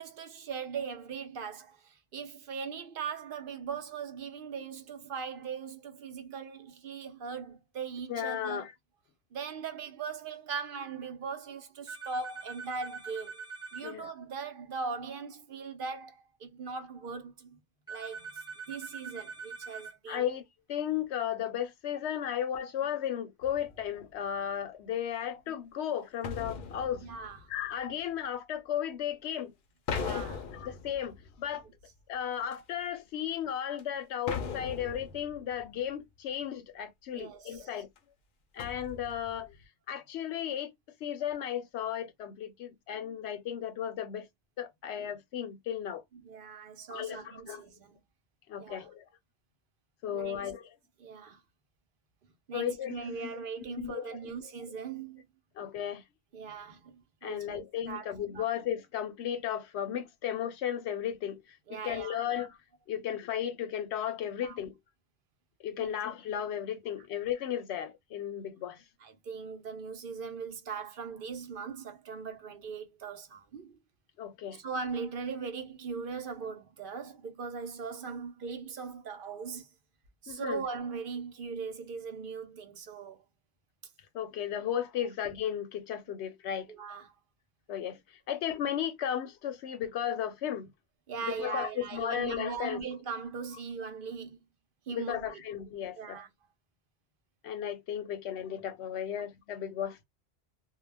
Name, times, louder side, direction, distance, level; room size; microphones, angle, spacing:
voice 1, 0.0-8.6 9.3-13.4 13.7-17.6 17.9-20.3 27.0-27.5 29.9-30.4 37.1-37.7 46.1-47.9 48.6-48.9 50.1-50.4 51.0-51.4 52.5-55.2 56.3-58.1 58.4-58.5 61.7-62.2 64.4-64.6 65.8-65.9 69.0-73.8 74.6-79.7 80.2-83.2 86.7-87.1 91.1-94.4 94.9-95.4 95.9-96.3, right 5 dB, 60° right, 0.7 m, -40 dB
voice 2, 8.1-8.7 13.8-14.1 20.1-20.4 20.7-27.1 27.5-29.5 30.0-31.7 32.1-37.9 38.5-39.6 39.9-40.7 41.0-44.3 44.6-46.0 46.9-47.6 48.5-49.0 50.0-50.7 52.5-53.4 53.8-54.3 55.6-56.0 57.2-62.6 62.9-64.8 65.6-68.8 74.2-74.6 80.3-80.6 84.1-86.7 87.7-90.7 91.2-92.9 94.9-96.2 97.4-100.0, left 9 dB, 85° left, 0.9 m, -35 dB
sound 1, 11.9-13.9 17.9-19.9, right 5 dB, 5° right, 0.6 m, -43 dB
metal thuds kicks resonant, 23.4-24.0 26.2-28.0 29.9-31.8 32.5-32.6 33.8-33.9 34.3-35.8 38.0-38.1 38.6-39.6, left 6 dB, 60° left, 0.6 m, -39 dB
2.3 x 2.1 x 3.2 m
omnidirectional pair, 1.1 m